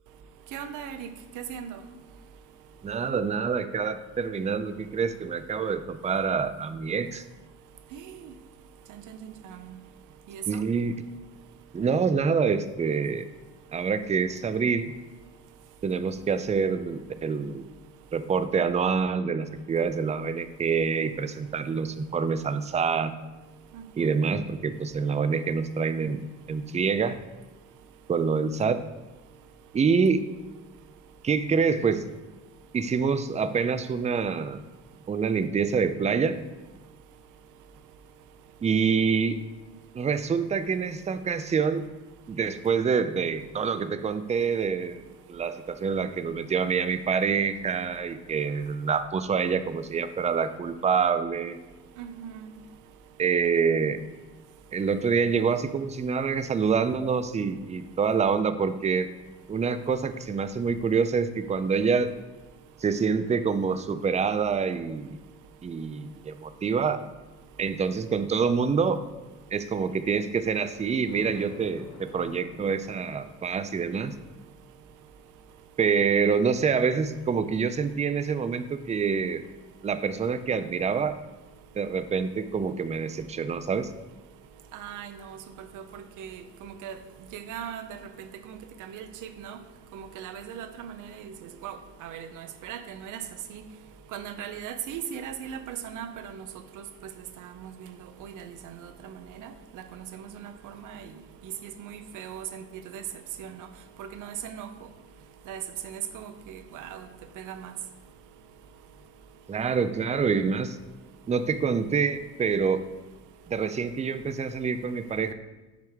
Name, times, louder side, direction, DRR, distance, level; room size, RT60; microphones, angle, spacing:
voice 1, 0.5-1.8 7.9-8.3 8.9-9.2 9.4-9.7 10.3-10.6 23.7-24.1 52.0-52.5 84.7-86.9 87.3-89.6 89.9-93.2 93.5-93.6 94.1-96.5 96.8-96.9 97.4-101.1 101.4-102.6 102.9-103.0 103.4-103.7 104.0-104.7 105.5-107.1 107.4-107.7, right 9 dB, 85° right, 9 dB, 0.7 m, -39 dB
voice 2, 2.8-7.2 10.5-11.0 11.7-13.3 13.7-14.9 15.8-17.7 18.1-23.1 24.0-26.2 26.5-27.2 28.1-28.8 29.7-30.2 31.2-32.0 32.7-34.6 35.1-36.4 38.6-39.4 39.9-41.9 42.3-45.0 45.3-51.6 53.2-54.0 54.7-59.1 59.5-62.1 62.8-65.2 65.6-67.0 67.6-69.0 69.5-74.1 75.8-79.4 79.8-81.2 81.8-83.9 109.5-110.8 111.3-112.8 113.5-115.3, right 5 dB, 25° right, 12 dB, 0.4 m, -26 dB
Thunder, 71.1-73.6, left 4 dB, 65° left, 0.8 m, -47 dB
7.6 x 4.8 x 3.5 m, 1.2 s
cardioid pair, 90°, 30 cm